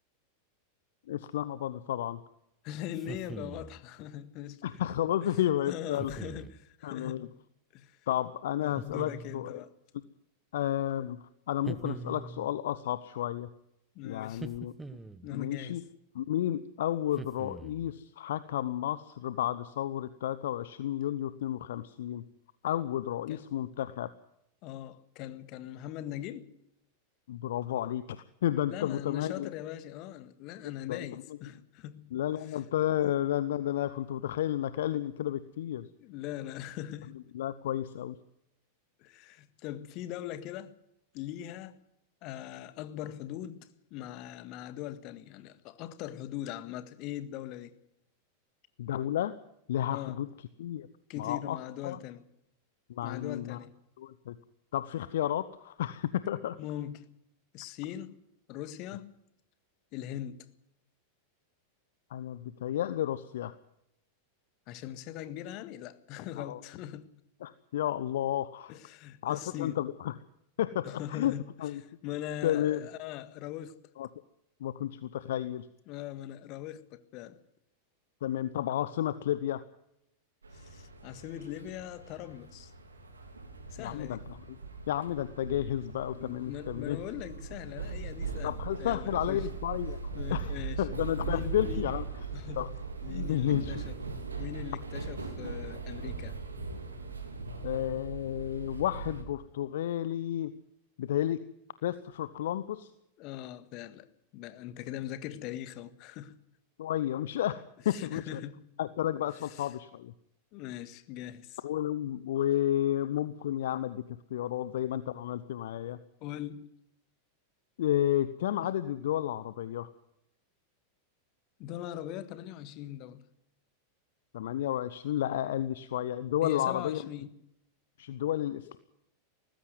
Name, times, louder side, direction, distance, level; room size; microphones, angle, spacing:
voice 1, 1.1-2.2 4.6-6.1 6.8-7.3 8.1-9.6 10.5-11.2 11.5-13.5 14.0-14.7 15.3-15.8 16.1-22.2 22.6-24.1 27.3-29.5 30.9-31.1 32.1-35.9 37.3-38.2 48.8-49.3 49.7-50.3 50.6-50.9 51.2-51.6 51.8-52.0 52.9-53.6 54.0-54.3 54.7-56.6 62.1-63.5 66.4-66.6 67.4-68.7 69.2-70.1 70.6-71.3 71.6-71.8 72.4-72.9 74.0-74.1 74.6-75.7 78.2-79.6 83.8-84.4 84.9-87.0 88.4-90.0 90.3-92.1 92.6-92.7 93.1-93.8 97.6-100.5 101.0-101.4 101.8-102.9 106.8-108.4 108.8-110.1 111.6-114.0 114.3-116.0 117.8-119.9 124.3-127.0 128.0-128.8, left 12 dB, 60° left, 0.8 m, -32 dB
voice 2, 2.6-4.6 5.7-7.3 7.7-8.0 8.6-9.7 13.9-14.4 15.2-15.8 23.3-23.4 24.6-26.5 28.7-32.1 32.5-32.6 33.0-33.1 36.0-37.2 39.0-40.7 41.1-41.8 42.2-47.7 49.9-50.2 51.1-52.3 53.0-53.7 56.6-57.1 57.5-58.2 58.5-59.1 59.9-60.4 64.7-67.1 68.7-69.8 70.8-71.4 72.0-73.8 75.9-77.4 80.5-82.7 83.7-84.2 86.2-89.5 90.1-90.8 91.2-91.9 92.3-92.7 93.0-94.0 94.4-96.3 103.2-104.1 104.3-106.4 107.8-108.6 109.4-109.7 110.5-111.6 116.2-116.7 121.6-123.2 126.4-127.3, left 12 dB, 40° left, 1.6 m, -41 dB
sound 1, 3.0-3.8 6.0-6.6 8.8-9.5 11.7-12.5 14.3-15.3 17.1-17.9, right 3 dB, 10° right, 1.1 m, -42 dB
sound 2, 80.4-99.2, right 4 dB, 75° right, 3.3 m, -39 dB
19.0 x 15.5 x 9.5 m
figure-of-eight pair, 90°, 0 cm